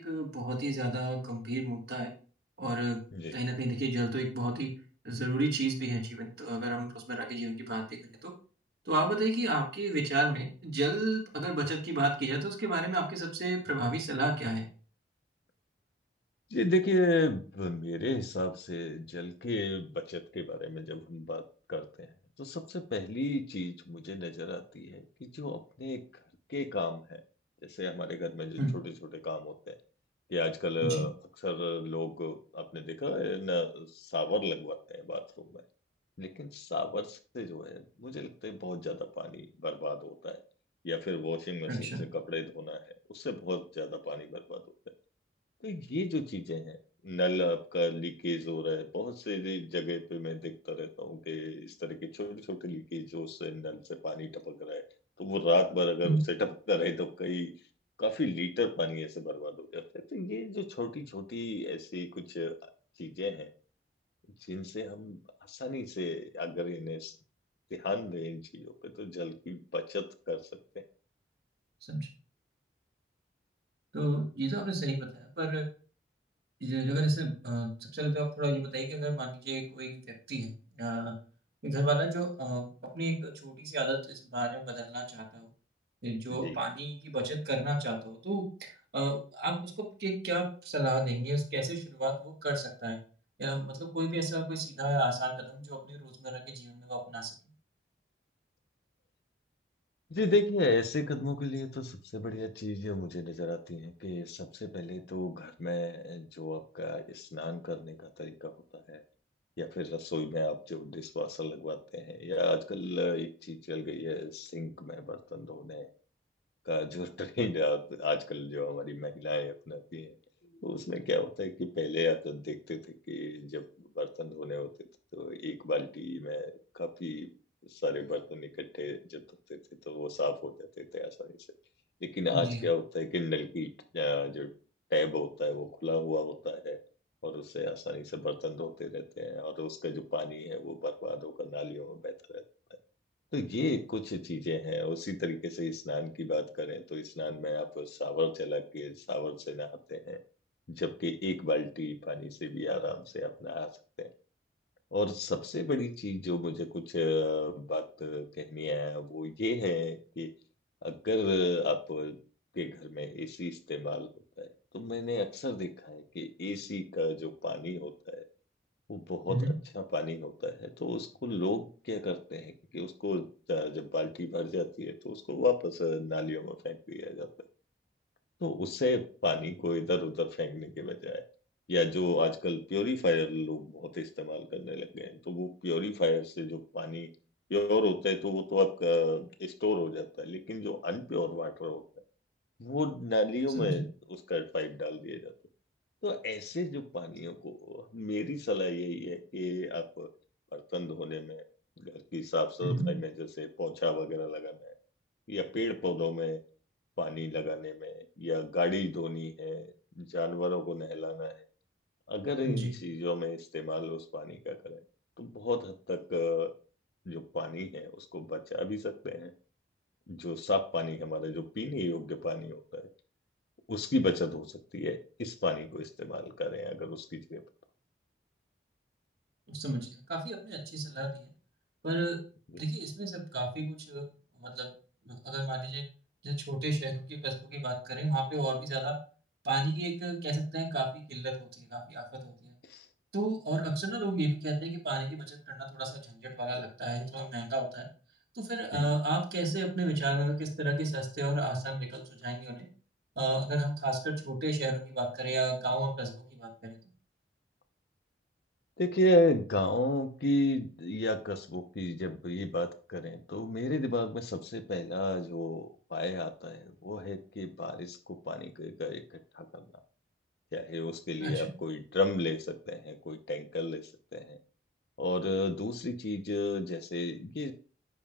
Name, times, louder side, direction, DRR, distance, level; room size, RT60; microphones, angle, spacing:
voice 1, 0.0-2.1 2.6-3.0 3.3-4.7 5.0-8.3 8.8-14.6 28.6-28.8 30.8-31.0 41.7-42.0 56.0-56.2 71.9-72.1 73.9-75.6 76.6-81.1 81.6-82.7 82.9-85.5 86.0-93.0 93.4-97.3 132.3-132.6 169.3-169.5 193.5-193.8 202.6-202.9 212.4-212.7 229.5-231.3 231.8-232.2 232.6-234.1 234.4-234.7 235.0-235.8 236.2-238.9 239.4-242.5 243.1-247.8 248.3-252.7 253.2-256.8 271.2-271.5, right 1 dB, 65° right, 2 dB, 1.5 m, -32 dB
voice 2, 16.5-21.4 21.7-22.1 22.4-26.0 26.5-27.2 27.7-29.7 30.3-31.1 31.4-35.6 36.2-40.4 40.8-42.8 43.1-44.6 45.6-46.8 47.0-54.8 55.2-57.5 58.0-59.8 60.1-62.6 63.0-63.5 64.5-65.2 65.5-67.1 67.7-70.4 86.3-86.6 100.1-109.0 109.6-115.9 116.7-120.1 120.5-122.8 123.1-124.7 125.1-127.3 127.7-129.2 129.5-129.6 129.9-131.3 132.0-134.5 134.9-136.8 137.2-142.4 143.3-150.2 150.8-153.7 154.0-154.1 154.9-160.3 160.8-162.2 162.5-164.1 164.4-164.5 164.7-168.2 168.9-169.4 169.7-177.3 178.4-181.2 181.7-187.1 187.5-191.8 192.6-193.9 194.3-195.3 196.0-200.1 200.5-201.4 201.8-204.7 205.3-206.4 207.0-211.4 212.1-214.8 215.2-216.5 217.1-219.3 220.1-222.8 223.7-227.4 242.7-242.8 248.7-248.9 258.8-269.6 270.5-274.4 275.0-277.5, left 2 dB, 65° left, 10 dB, 0.7 m, -33 dB
9.7 x 5.5 x 2.3 m, 0.37 s
head